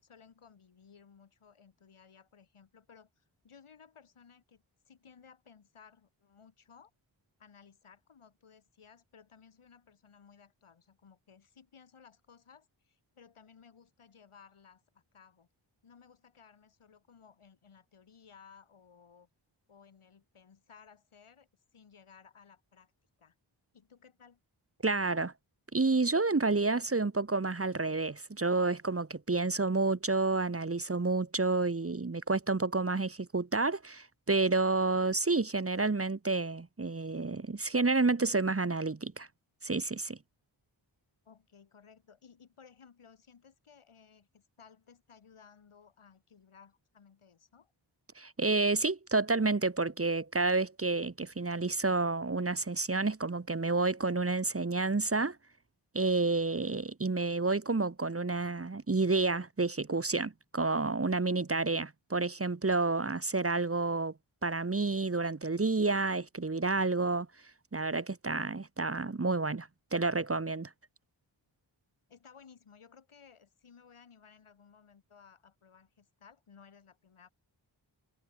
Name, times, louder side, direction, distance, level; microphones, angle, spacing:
voice 1, 0.0-6.9 7.4-15.5 15.8-19.3 19.7-22.9 23.2-23.3 23.7-24.4 41.3-47.7 72.1-77.3, left 6 dB, 85° left, 7.2 m, -59 dB
voice 2, 24.8-25.3 25.7-39.3 39.6-40.2 48.2-55.4 55.9-64.1 64.4-67.3 67.7-70.7, right 3 dB, 30° right, 1.3 m, -30 dB
cardioid pair, 45°, 49 cm